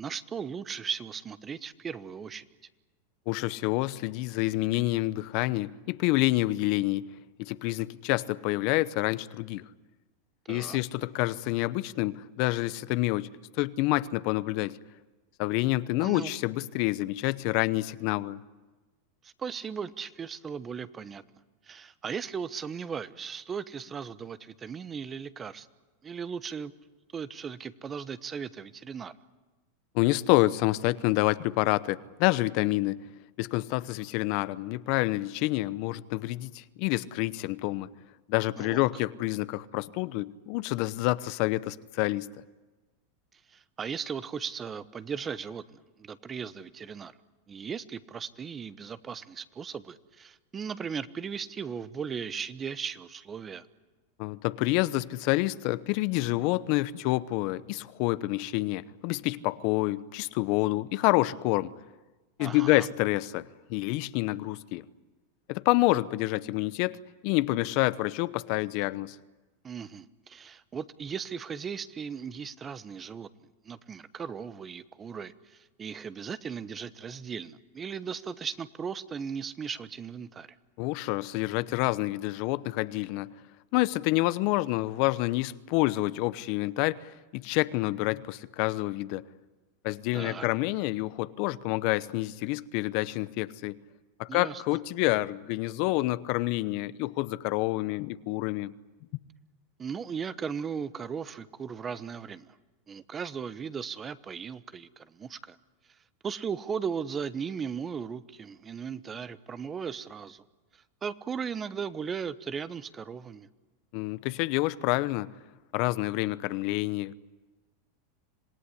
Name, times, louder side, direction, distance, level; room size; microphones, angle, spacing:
voice 1, 0.0-2.4 10.5-10.8 16.0-16.3 19.2-21.2 21.6-25.7 26.0-26.7 27.1-29.1 38.6-38.8 43.5-47.1 47.5-53.7 62.4-62.9 69.6-73.3 73.6-80.6 90.1-90.4 94.3-94.6 99.8-102.5 102.9-105.6 106.2-110.4 110.7-113.5, right 6 dB, 25° right, 1.0 m, -37 dB
voice 2, 3.3-7.1 7.4-9.6 10.5-13.3 13.6-14.8 15.4-18.4 29.9-33.0 33.4-37.9 38.3-42.3 54.2-61.7 62.4-64.8 65.5-67.0 67.2-69.2 80.8-83.3 83.7-89.3 89.8-93.8 94.2-98.7 113.9-115.3 115.7-117.2, left 19 dB, 55° left, 0.8 m, -28 dB
26.5 x 18.5 x 9.8 m
hypercardioid pair, 115°, 0 cm